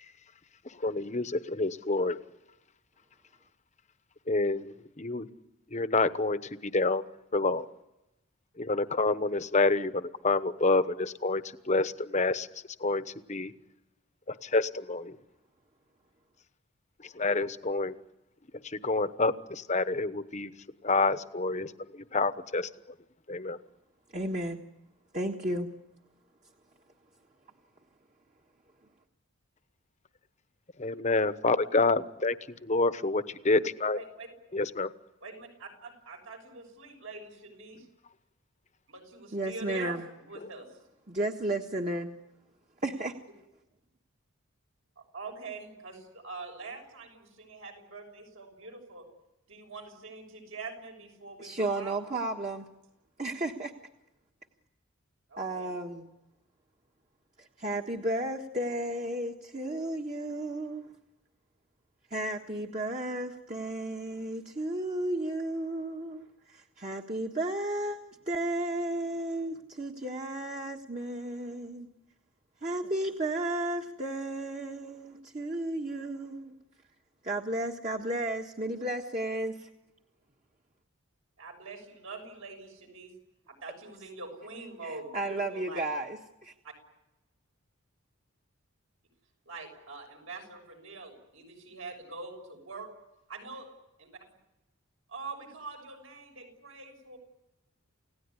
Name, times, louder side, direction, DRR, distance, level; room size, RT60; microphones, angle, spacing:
voice 1, 0.6-2.2 4.3-5.3 5.7-7.0 7.3-7.7 8.6-12.5 12.8-13.5 14.3-15.2 17.0-17.9 18.6-20.5 20.8-22.9 23.3-23.6 30.8-32.4 32.6-34.0 34.5-34.9, left 3 dB, 35° left, 12 dB, 1.0 m, -28 dB
voice 2, 24.1-24.6 25.1-25.7 39.3-40.1 41.1-42.1 42.8-43.2 51.4-52.6 53.2-53.7 55.4-56.1 57.4-60.9 62.1-71.9 72.6-76.5 77.2-79.7 84.8-86.5, right 1 dB, 35° right, 2 dB, 1.5 m, -33 dB
voice 3, 33.9-34.3 35.2-37.9 38.9-40.7 45.0-49.0 49.5-52.0 55.3-55.7 81.4-83.1 83.5-85.9 89.4-92.9 93.3-93.7 94.0-94.1 95.1-97.2, right 3 dB, 70° right, 3 dB, 6.7 m, -44 dB
29.0 x 17.5 x 9.8 m, 0.96 s
head